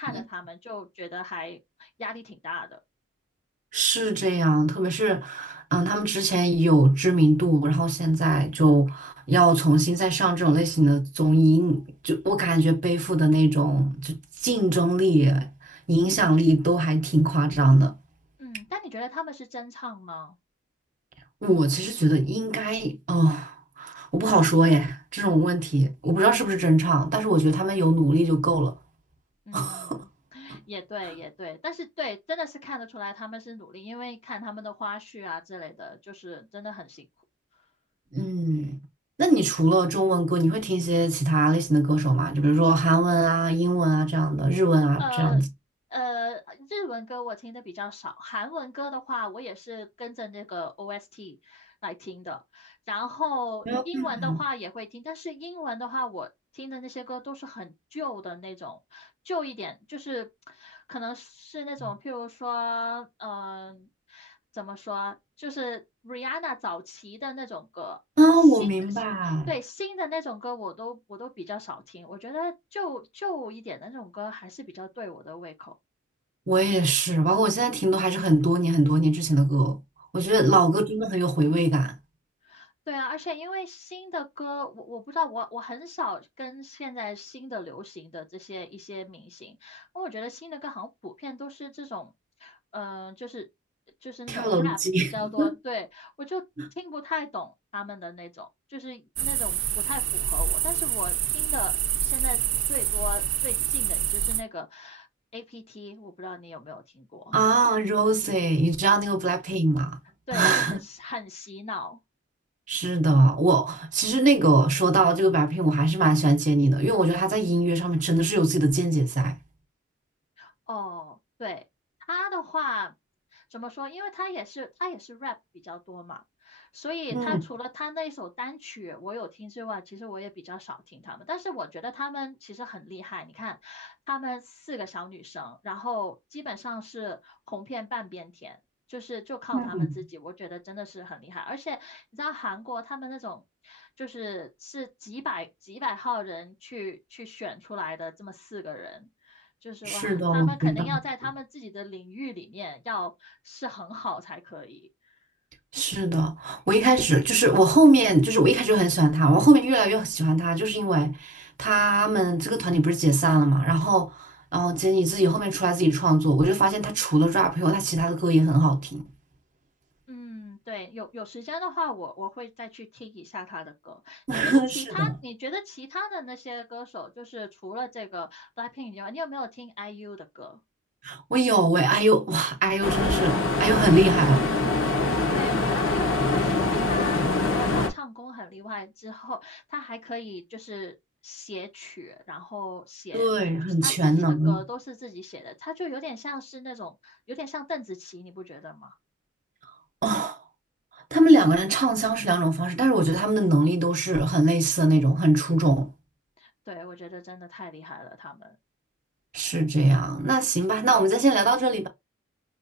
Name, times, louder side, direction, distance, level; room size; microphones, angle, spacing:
voice 1, 0.0-2.8 18.4-20.4 29.5-37.1 45.0-45.4 45.9-56.3 56.5-68.0 68.4-68.7 69.2-75.7 80.3-80.5 82.5-92.1 92.4-93.5 94.0-96.4 96.8-101.7 102.0-102.4 102.7-105.1 105.3-107.4 110.3-112.0 120.4-121.6 122.1-122.9 123.3-125.4 125.6-138.6 138.9-154.8 170.1-180.6 185.0-190.9 191.2-193.5 193.8-198.9 206.4-208.6, left 3 dB, 30° left, 0.6 m, -36 dB
voice 2, 3.7-17.9 21.4-28.7 29.5-30.0 30.5-30.6 38.1-38.8 39.2-45.4 53.7-54.4 68.2-69.5 76.5-79.8 80.1-81.9 94.3-95.5 107.3-110.0 110.3-110.8 112.7-119.3 127.1-127.4 139.5-139.9 149.9-151.0 155.7-169.0 174.3-175.1 181.0-184.4 193.1-194.6 200.0-200.4 201.1-205.9 209.3-211.9, right 2 dB, 35° right, 0.7 m, -22 dB
sound 1, 99.2-104.4, right 10 dB, 65° right, 0.5 m, -26 dB
sound 2, 182.8-187.9, left 2 dB, 75° left, 1.0 m, -24 dB
5.5 x 2.5 x 2.6 m
head